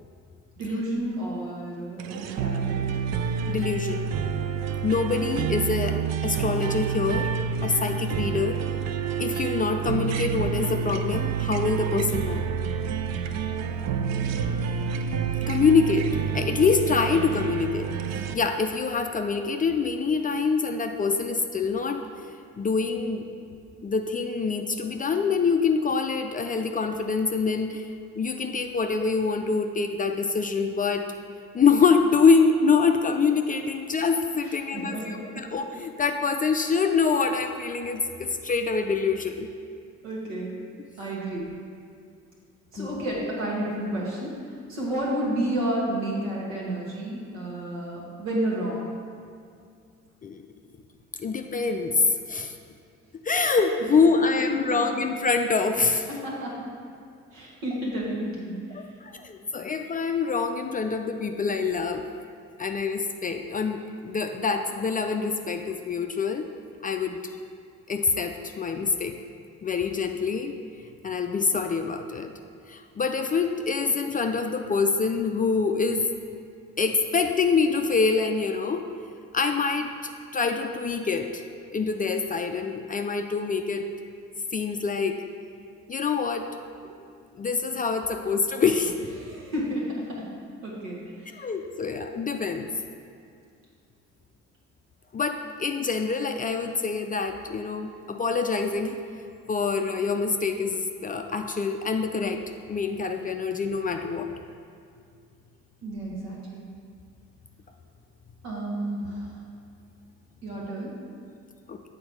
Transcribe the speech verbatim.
Delusion or reality? Delusion. Nobody is an astrologer here or psychic reader. If you not communicate what is the problem, how will the person know? Communicate. At least try to communicate. Yeah, if you have communicated many times and that person is still not doing the thing needs to be done, then you can call it a healthy confidence and then you can take whatever you want to take that decision. But not doing, not communicating, just sitting and assuming that, oh, that person should know what I'm feeling, it's, it's straight away delusion. Okay, I agree. So, okay, a kind of different question. So, what would be your main character energy uh, when you're wrong? It depends who I am wrong in front of. Definitely. So if I'm wrong in front of the people I love and I respect, on the that's the love and respect is mutual, I would accept my mistake very gently and I'll be sorry about it. But if it is in front of the person who is expecting me to fail, and you know, I might try to tweak it into their side and I might do make it seems like, you know what, this is how it's supposed to be. Okay. So yeah, depends. But in general, I, I would say that, you know, apologizing for uh, your mistake is the actual and the correct main character energy no matter what. Yeah, exactly. Um, your turn. Okay.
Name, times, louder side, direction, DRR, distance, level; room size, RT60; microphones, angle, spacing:
voice 1, 0.6-2.9 14.5-14.7 34.4-35.4 40.0-40.5 41.0-41.5 42.7-48.9 54.3-54.8 56.1-56.7 57.3-58.8 89.2-90.3 90.6-91.5 105.8-106.7 108.4-109.4 110.4-110.9, right 1 dB, 80° right, -4 dB, 1.4 m, -31 dB
sound 1, 2.0-18.3, right 7 dB, 45° right, 0.4 m, -28 dB
voice 2, 3.5-4.1 4.8-7.3 7.6-8.6 9.2-12.5 15.5-16.1 16.3-23.2 23.8-27.8 28.2-31.1 31.5-39.5 42.8-43.0 50.2-50.4 51.2-52.6 53.2-56.1 58.7-62.0 62.6-66.5 66.8-67.2 67.9-69.2 69.6-70.5 71.0-72.3 72.7-76.1 76.8-78.8 79.3-81.4 81.7-83.9 84.5-85.2 85.9-86.5 87.4-89.0 91.4-92.7 95.1-99.0 99.5-102.4 102.7-104.3 111.7-111.8, left 5 dB, 25° left, 5 dB, 0.4 m, -25 dB
7.8 x 3.9 x 4.5 m, 2.3 s
hypercardioid pair, 50°, 39 cm